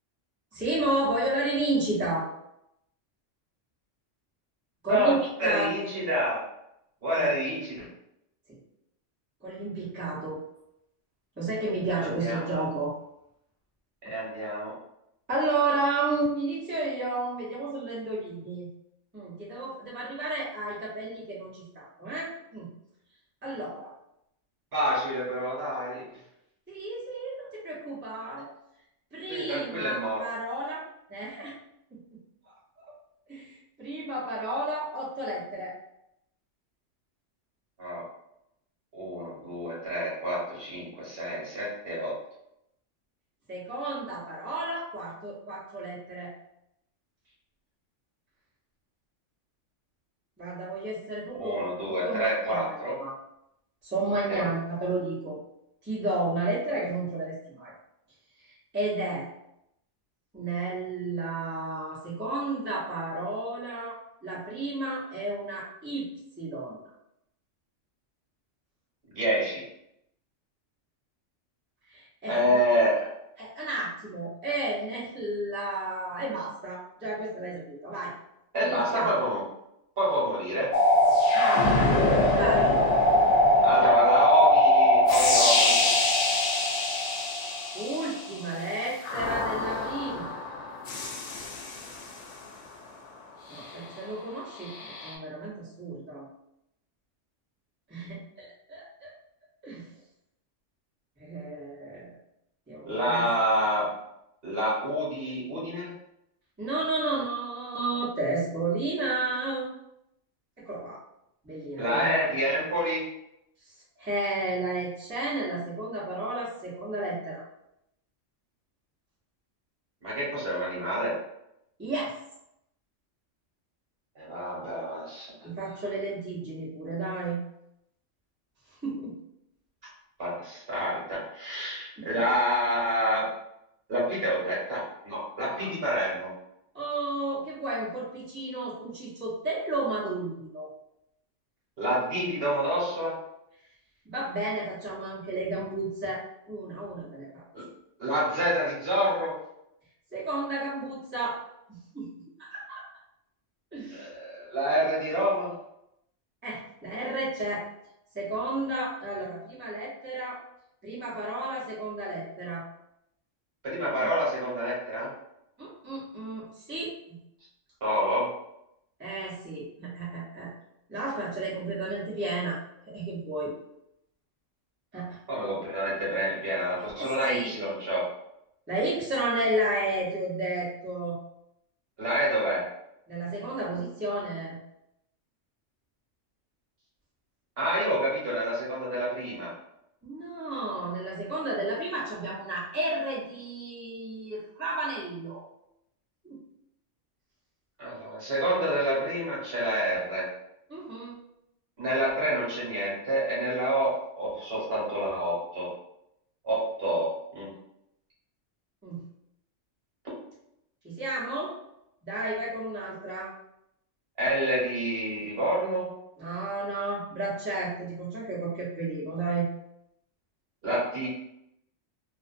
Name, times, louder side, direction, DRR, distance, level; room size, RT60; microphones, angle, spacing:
voice 1, 0.5-2.3 4.8-5.9 7.2-7.3 9.4-10.4 11.4-12.9 15.3-18.7 19.1-22.7 23.4-23.9 26.7-28.5 29.1-31.5 32.8-32.9 33.3-35.7 43.5-46.3 50.4-53.1 53.8-55.4 55.8-57.7 58.7-59.3 60.3-66.8 71.9-72.6 73.4-78.1 78.6-79.1 81.3-82.8 83.4-84.0 87.7-90.3 93.5-96.3 97.9-99.1 99.6-99.8 101.2-102.2 102.7-103.3 106.6-109.7 110.6-111.0 111.4-112.5 114.0-117.4 121.8-122.2 125.4-127.4 128.8-129.1 132.0-132.2 135.5-135.7 136.7-140.7 144.0-147.4 150.1-151.4 151.7-152.1 152.4-152.8 153.7-154.1 156.4-157.6 158.1-160.4 160.8-162.6 164.0-164.1 165.6-167.2 169.0-170.5 170.9-172.6 172.9-173.5 174.9-175.2 176.7-177.5 178.7-181.2 183.1-184.6 190.0-195.4 196.2-196.4 200.7-201.2 208.8-209.0 210.8-211.5 212.0-213.3 216.2-219.5, right 2 dB, 10° right, -8 dB, 0.7 m, -32 dB
voice 2, 4.9-6.5 7.0-7.9 12.0-12.5 14.0-14.8 24.7-26.0 29.3-30.2 37.8-38.1 38.9-42.1 51.4-53.0 54.3-54.5 69.1-69.6 72.3-73.1 78.5-79.4 80.0-80.7 83.6-85.9 102.9-104.0 104.4-105.9 111.8-113.1 120.0-121.2 124.2-125.3 130.2-133.3 133.9-136.3 141.8-143.1 147.5-147.6 148.0-149.4 153.9-155.6 163.6-165.1 167.8-168.3 175.3-178.1 182.0-182.7 187.6-189.5 197.8-200.3 201.8-205.7 206.4-207.5 214.2-215.9 220.6-221.1, equal, 55° right, -6 dB, 1.2 m, -28 dB
sound 1, 80.7-88.3 89.0-92.0 94.7-95.1, left 1 dB, 75° left, 0.9 m, -22 dB
2.4 x 2.4 x 2.5 m, 0.79 s
omnidirectional pair, 1.3 m